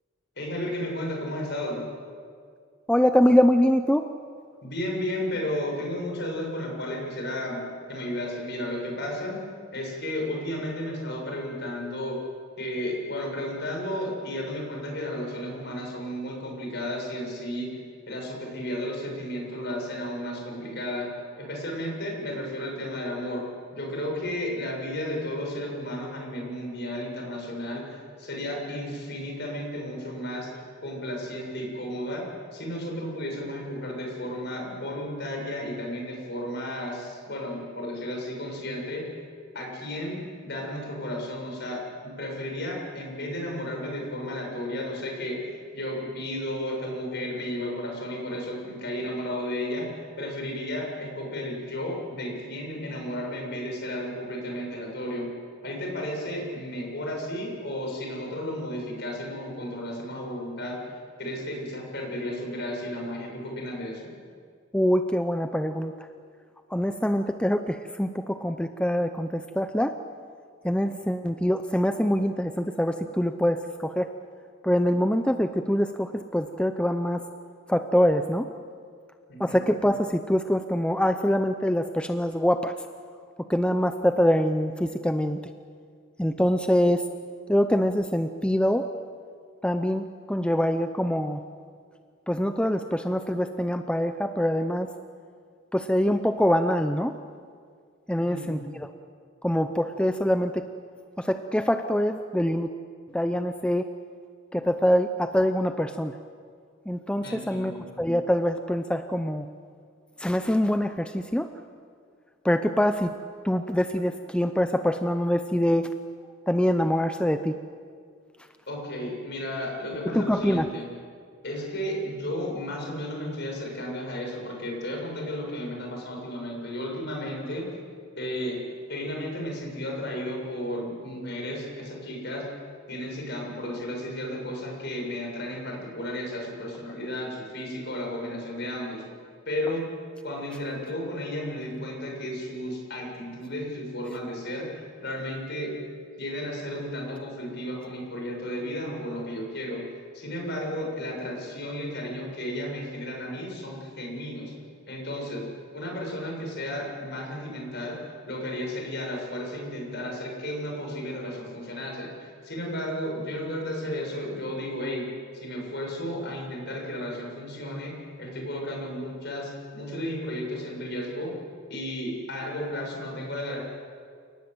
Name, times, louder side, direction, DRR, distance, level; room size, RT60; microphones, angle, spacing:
voice 1, 0.4-1.8 4.6-7.6 7.9-9.4 9.7-12.2 12.6-17.8 18.1-21.1 21.4-23.5 23.7-32.3 32.5-39.0 39.5-55.3 55.6-64.2 79.3-79.6 98.3-98.7 107.2-107.9 118.7-120.9 121.4-127.7 128.2-128.6 128.9-132.4 132.9-139.0 139.5-139.9 140.2-145.7 146.2-149.8 150.1-154.5 154.9-155.5 155.7-158.0 158.3-165.1 165.3-171.3 171.7-173.6, left 1 dB, 60° left, 0 dB, 7.2 m, -33 dB
voice 2, 2.9-4.1 64.7-65.9 66.7-69.9 70.6-74.1 74.6-77.2 77.7-78.5 79.4-82.7 83.5-85.4 86.2-87.0 87.5-88.9 89.6-91.4 92.3-94.9 95.7-97.1 98.1-98.6 99.4-100.6 101.2-102.7 103.1-103.9 104.5-106.1 106.9-107.7 108.0-109.5 110.2-111.5 112.4-113.1 113.4-115.9 116.5-117.6 120.1-120.7, equal, 5° left, 8 dB, 0.7 m, -24 dB
29.5 x 18.5 x 7.9 m, 2.1 s
head